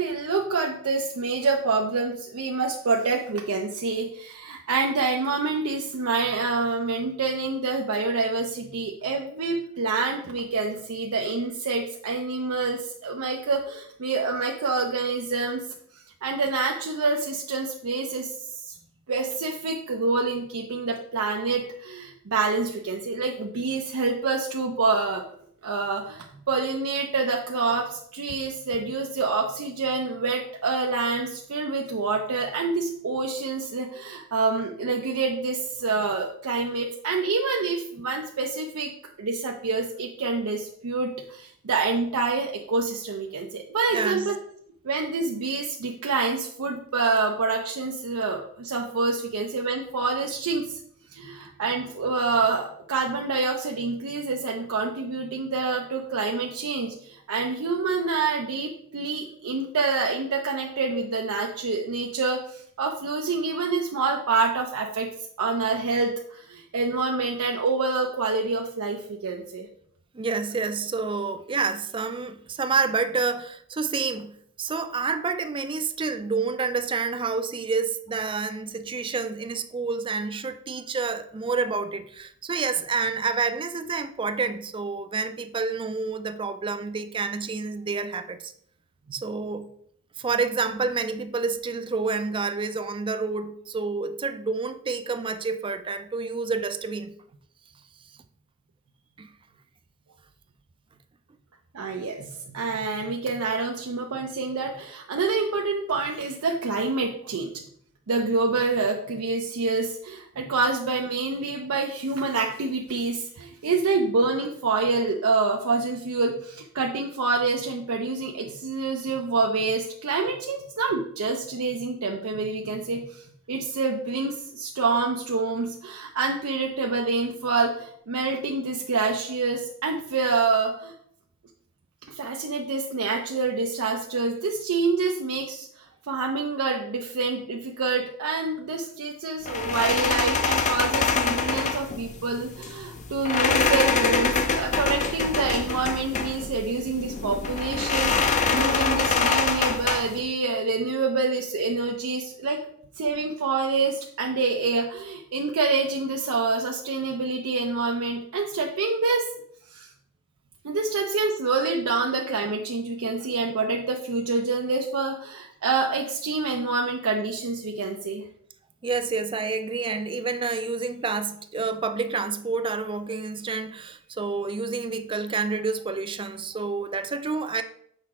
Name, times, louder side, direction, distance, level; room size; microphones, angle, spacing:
voice 1, 0.0-15.6 16.2-18.7 19.1-25.2 25.6-38.9 39.2-44.4 44.8-50.8 51.1-65.1 65.4-69.7 101.7-107.5 108.1-130.9 132.1-152.6 153.0-159.3 159.7-159.9 160.6-168.2, right 4 dB, 80° right, 0.6 m, -27 dB
voice 2, 43.9-44.3 70.1-88.5 89.1-89.7 90.2-97.1 99.2-99.3 168.8-177.6, right 4 dB, 25° right, 0.4 m, -28 dB
sound 1, 139.5-150.2, left 4 dB, 35° left, 0.5 m, -25 dB
6.5 x 4.7 x 3.6 m
head